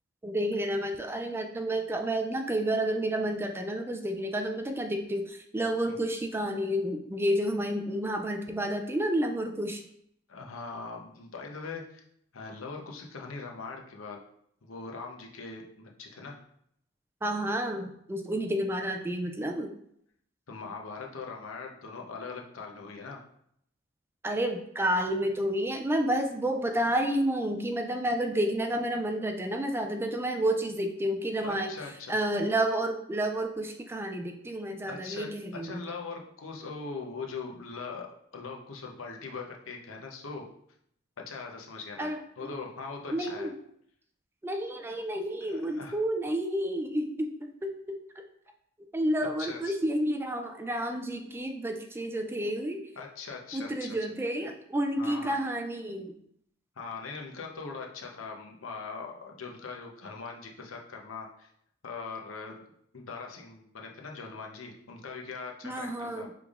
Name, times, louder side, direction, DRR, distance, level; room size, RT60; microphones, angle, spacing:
voice 1, 0.2-9.8 17.2-19.7 24.2-31.7 32.1-35.8 42.0-42.5 43.1-43.5 44.4-47.3 47.6-48.0 48.9-52.8 53.5-56.1 65.6-66.3, right 1 dB, 10° right, 5 dB, 0.3 m, -30 dB
voice 2, 10.3-12.0 12.3-14.2 14.6-16.4 20.5-23.2 31.4-32.1 34.9-38.1 38.3-40.5 41.2-42.1 42.4-43.5 45.5-46.0 49.2-49.7 53.0-54.0 55.0-55.4 56.8-61.5 61.8-62.6 62.9-66.3, left 4 dB, 70° left, 1 dB, 0.8 m, -41 dB
5.1 x 3.4 x 2.4 m, 0.70 s
head